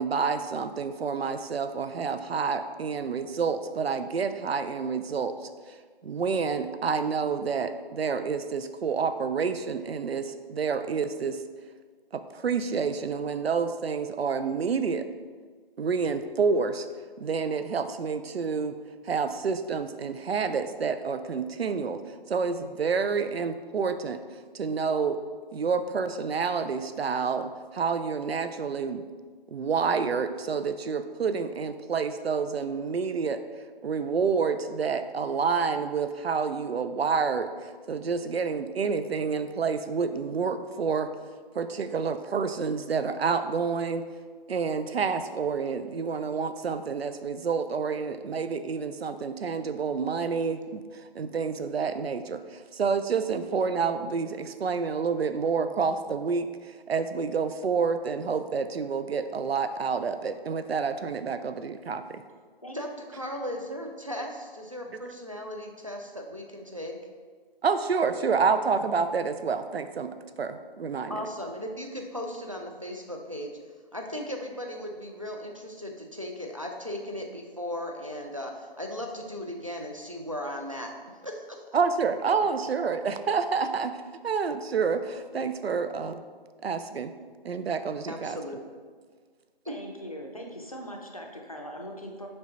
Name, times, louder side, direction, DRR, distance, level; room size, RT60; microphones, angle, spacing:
voice 1, 0.0-5.4 5.7-5.8 6.0-11.4 12.1-15.0 15.8-16.9 17.2-18.7 19.0-22.0 22.3-24.2 24.5-25.2 25.5-29.0 29.5-33.4 33.8-41.1 41.5-44.0 44.5-62.2 67.6-71.3 81.7-84.0 84.2-86.2 86.6-87.1 87.4-88.4, right 5 dB, 80° right, 10 dB, 0.5 m, -28 dB
voice 2, 62.7-67.0 71.1-73.5 73.9-80.9 81.2-81.6 88.1-88.8 89.6-89.7, left 1 dB, 35° right, 2 dB, 0.4 m, -37 dB
voice 3, 89.7-92.3, equal, 35° left, 1 dB, 0.6 m, -40 dB
5.4 x 4.6 x 3.9 m, 1.5 s
figure-of-eight pair, 180°, 30 cm